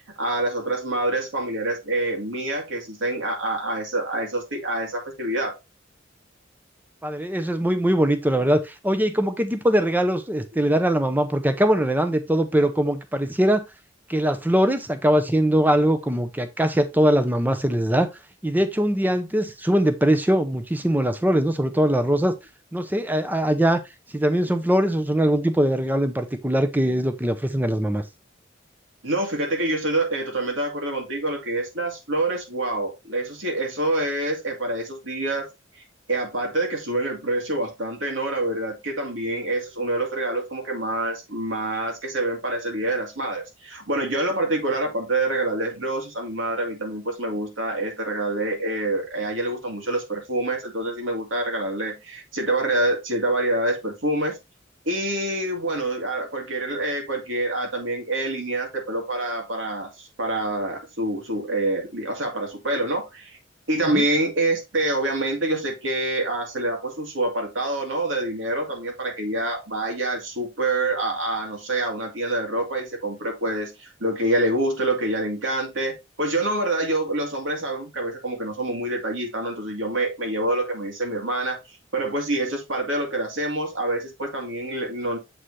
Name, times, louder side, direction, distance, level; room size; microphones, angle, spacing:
voice 1, 0.2-5.6 29.0-35.5 35.7-54.4 54.9-63.4 63.7-81.6 81.9-85.2, right 1 dB, 85° right, 2.3 m, -26 dB
voice 2, 7.0-13.7 14.1-18.1 18.4-22.3 22.7-23.8 24.1-28.0 63.8-64.0, equal, 10° right, 0.7 m, -21 dB
7.6 x 4.2 x 3.2 m
head